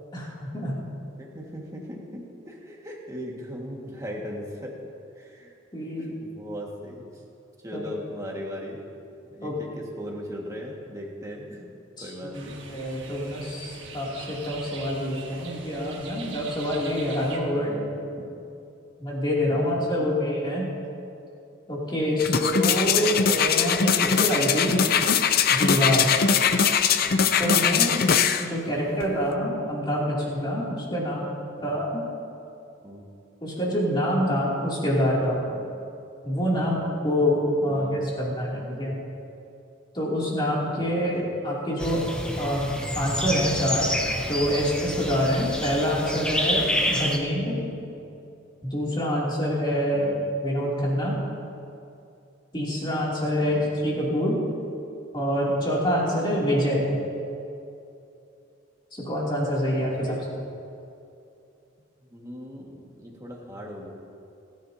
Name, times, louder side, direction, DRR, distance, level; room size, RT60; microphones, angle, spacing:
voice 1, 0.1-0.8 5.7-6.1 7.7-7.8 9.4-9.6 12.0-17.7 19.0-20.6 21.7-24.8 25.5-26.1 27.2-28.0 28.4-31.3 31.6-32.0 33.4-35.4 36.2-36.8 37.0-39.0 39.9-42.1 42.3-42.6 42.9-43.9 44.3-47.7 48.6-50.1 50.4-51.1 52.5-54.4 55.1-56.9 58.9-60.1, equal, 25° left, -5 dB, 2.9 m, -26 dB
voice 2, 1.2-4.8 5.2-5.5 6.0-7.2 7.6-8.8 9.3-11.7 12.0-12.6 17.5-17.9 19.5-20.1 25.4-25.6 26.9-27.2 28.7-29.2 31.5-31.8 32.8-33.0 35.5-35.7 36.5-36.8 37.7-38.0 40.9-41.3 47.7-48.0 49.9-50.2 53.4-53.7 56.7-57.0 59.7-60.3 62.0-63.9, equal, 15° right, -2 dB, 1.9 m, -39 dB
sound 1, 12.3-17.4, right 4 dB, 70° right, 1.6 m, -42 dB
sound 2, 22.2-28.5 29.0-29.1, left 7 dB, 50° left, 0.5 m, -21 dB
sound 3, 41.8-47.2, left 1 dB, 5° left, 0.9 m, -28 dB
27.5 x 10.5 x 2.9 m, 2.6 s
head